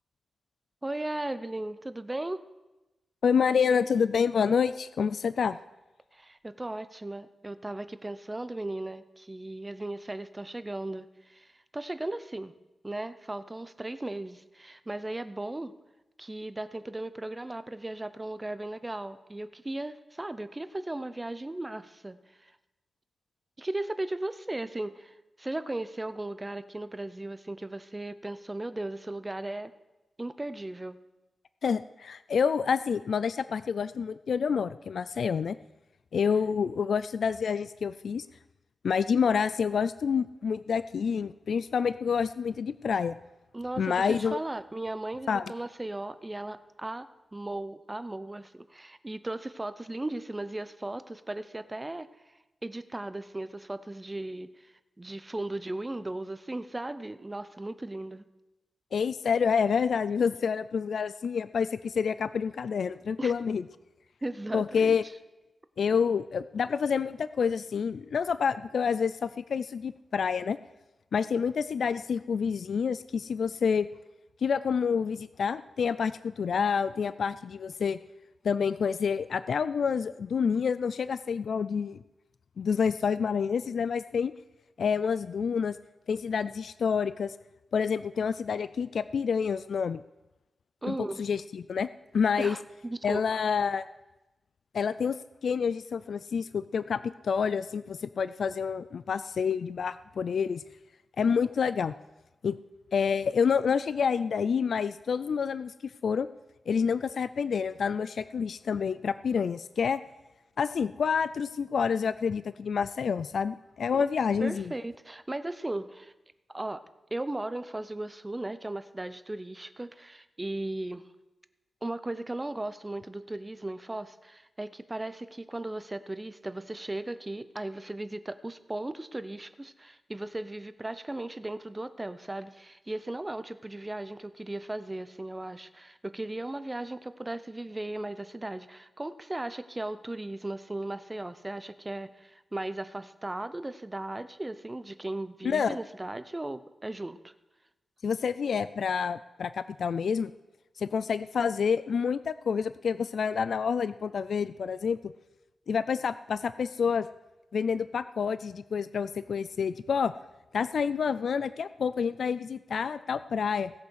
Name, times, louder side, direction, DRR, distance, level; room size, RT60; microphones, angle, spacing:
voice 1, 0.8-2.4 6.1-12.5 12.8-15.7 16.2-22.5 23.6-29.7 30.2-31.0 43.5-52.1 52.6-58.2 63.2-63.3 64.2-65.0 90.8-91.2 92.4-93.4 113.9-114.1 114.4-116.1 116.5-116.8 117.1-121.0 121.8-147.3, right 2 dB, 15° right, 12 dB, 0.6 m, -37 dB
voice 2, 3.2-5.6 31.6-35.6 36.1-38.3 38.8-43.2 43.8-44.4 45.3-45.5 58.9-63.6 64.5-65.0 65.8-70.6 71.1-73.9 74.4-78.0 78.4-82.0 82.6-84.3 84.8-85.8 86.1-87.3 87.7-90.0 90.9-91.9 92.1-92.6 93.0-93.8 94.7-95.2 95.4-100.6 101.2-101.9 102.4-102.6 102.9-105.7 106.0-106.3 106.7-110.0 110.6-114.7 145.4-145.8 148.0-150.3 150.8-155.1 155.7-157.1 157.5-160.1 160.5-163.7, left 6 dB, 70° left, 15 dB, 0.3 m, -28 dB
17.0 x 8.2 x 6.4 m, 1.0 s
wide cardioid pair, 160°, 0 cm